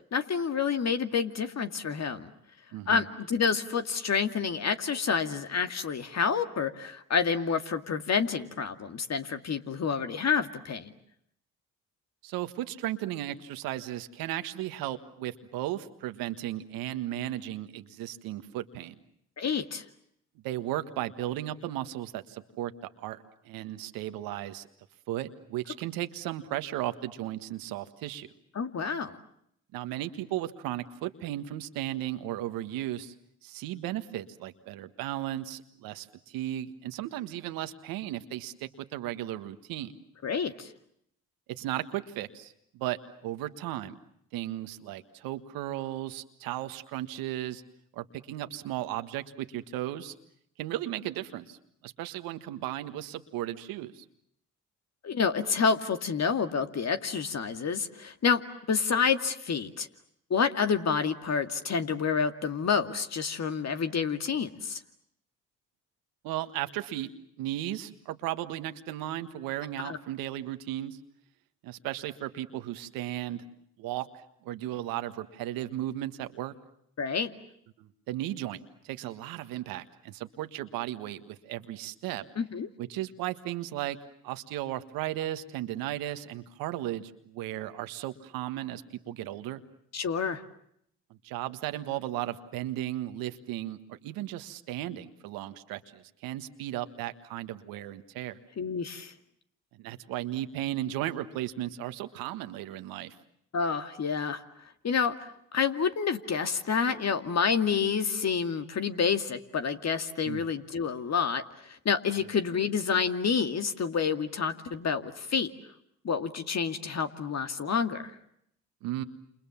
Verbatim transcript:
Nothing really made a big difference for him. Um, Hmm. do those foot strengthening exercises actually help, or are they more for preventing problems than for people who already have the pain? So, foot strengthening exercises can actually help with both preventing and managing existing foot pain. Great. They work by building up the muscles that support the arc and stabilize the foot, which can take some pressure off the joints and soft tissue. Oh, wow. Now, many people with chronic foot pain from standing or overuse see benefits like better balance, less fatigue, and sometimes even less pain if they stick with the regular routine. Great. It's not a quick fix, but over time, things like toe curls, towel scrunches, or picking up small objects with your toes can really make a difference, especially when combined with supportive shoes. You know, it's helpful to know about the exercises. Now, besides feet, what other body parts tend to wear out the most just from everyday routines? Well, after feet, knees are probably next in line for wearing out from daily routines, especially for people who stand, walk, or do a lot of repetitive movements at work. Right? The knee joint takes a lot of impact and supports your body weight with every step, Hmm. which is why things like osteoarthritis, tendinitis, and cartilage wear are so common as people get older. Sure. On jobs that involve a lot of bending, lifting, or even just standing for long stretches can speed up that kind of wear and tear. Eesh. And that's why knee pain and joint replacements are so common later in life. Oh, yeah. You know, I wouldn't have guessed that. You know, my knees seem pretty basic, but I guess they really do a lot. Now, if you could redesign knees the way we talked about with feet, what would you change to help them last longer? Mm.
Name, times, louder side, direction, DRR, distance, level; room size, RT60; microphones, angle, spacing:
voice 1, 0.1-2.3 2.9-10.9 19.4-19.8 28.6-29.2 40.2-40.7 55.0-58.4 58.7-59.9 60.3-64.8 69.8-70.0 77.0-77.3 82.4-82.7 89.9-90.4 98.6-99.1 103.5-104.4 104.8-115.5 116.0-118.2, left 6 dB, 50° left, 8 dB, 2.3 m, -28 dB
voice 2, 2.7-3.0 12.2-18.9 20.4-22.7 23.0-24.7 25.1-28.3 29.7-33.1 33.4-39.9 41.6-44.0 44.3-47.6 47.9-50.1 50.6-51.6 51.8-54.0 66.2-67.1 67.4-71.0 71.6-73.4 73.8-74.1 74.4-76.5 77.8-82.2 82.8-84.0 84.2-89.6 91.1-98.4 99.7-103.1 110.2-110.4 118.8-119.0, right 14 dB, 80° right, 10 dB, 1.6 m, -35 dB
29.0 x 28.0 x 7.2 m, 0.72 s
supercardioid pair, 55°, 34 cm